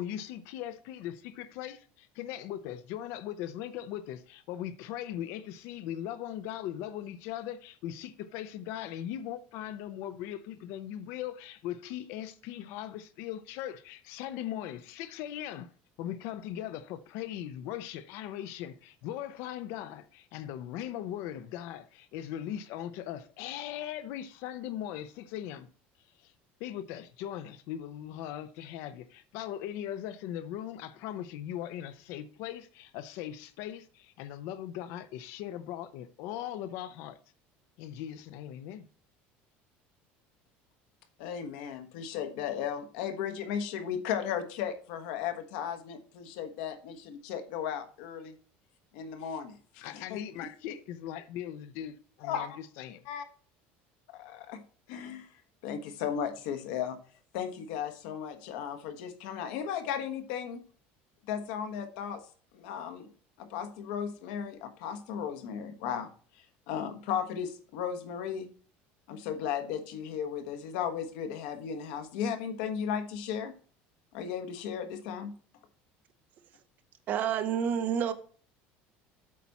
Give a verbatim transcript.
When you see T S P, the secret place, connect with us, join up with us, link up with us. But we pray, we intercede, we love on God, we love on each other, we seek the face of God, and you won't find no more real people than you will with T S P Harvest Field Church, Sunday morning, six a m when we come together for praise, worship, adoration, glorifying God, and the Rhema word of God is released onto us every Sunday morning, six a m Be with us. Join us. We would love to have you. Follow any of us in the room. I promise you, you are in a safe place, a safe space, and the love of God is shed abroad in all of our hearts. In Jesus' name, amen. Amen. Appreciate that, El. Hey, Bridget, make sure we cut her check for her advertisement. Appreciate that. Make sure the check go out early in the morning. I, I need my check because light bills are due. I mean, I'm just saying. Thank you so much, Sis El. Thank you guys so much uh, for just coming out. Anybody got anything that's on their thoughts? Um, Apostle Rosemary, Apostle Rosemary, wow. Uh, Prophetess Rosemary, I'm so glad that you're here with us. It's always good to have you in the house. Do you have anything you'd like to share? Are you able to share at this time? Uh, no.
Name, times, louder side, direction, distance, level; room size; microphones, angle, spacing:
voice 1, 0.0-15.7 16.0-25.7 26.2-26.3 26.6-37.2 37.8-38.8 49.8-53.0, left 11 dB, 60° left, 0.6 m, -39 dB
voice 2, 41.2-48.3 48.9-50.2 52.3-52.5 53.1-53.2 54.1-54.6 54.9-55.3 55.6-57.0 57.3-60.6 61.3-62.2 62.5-63.1 63.4-66.1 66.7-68.5 69.1-73.5 74.1-75.3, left 8 dB, 80° left, 1.3 m, -35 dB
voice 3, 77.1-78.1, right 8 dB, 40° right, 0.8 m, -28 dB
8.4 x 5.8 x 4.2 m
cardioid pair, 170°, 5 cm